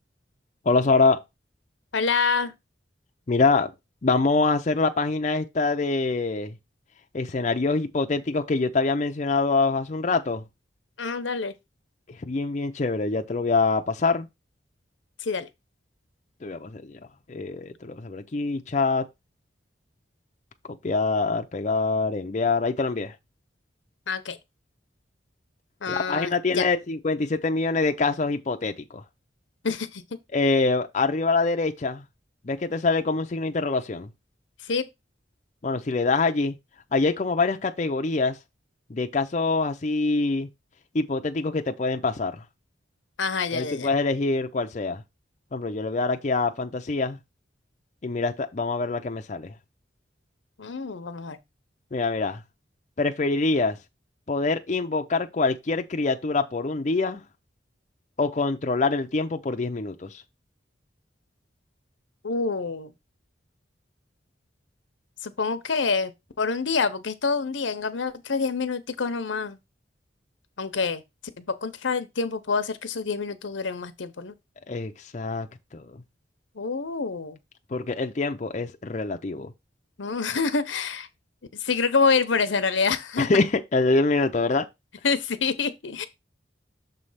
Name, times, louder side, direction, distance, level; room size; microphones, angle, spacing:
voice 1, 0.7-1.2 3.3-3.7 4.0-6.5 7.1-10.4 12.2-14.3 16.4-17.0 17.3-19.1 20.8-23.1 25.9-29.0 30.3-32.0 32.4-34.1 35.6-36.6 36.9-38.4 38.9-40.5 40.9-42.4 43.5-45.0 45.5-47.2 48.0-49.5 51.9-52.4 53.0-53.8 54.3-57.2 58.2-60.2 74.7-75.5 75.7-76.0 77.7-79.5 83.2-84.7, left 3 dB, 40° left, 0.5 m, -25 dB
voice 2, 1.9-2.5 11.0-11.5 15.2-15.5 24.1-24.4 25.8-26.7 29.6-30.0 34.7-34.9 43.2-43.9 50.6-51.4 62.2-62.9 65.2-66.1 66.4-69.6 70.6-71.0 71.4-74.3 76.6-77.4 80.0-81.1 81.6-83.3 85.0-86.1, left 4 dB, 90° left, 0.8 m, -26 dB
6.9 x 3.3 x 5.6 m
head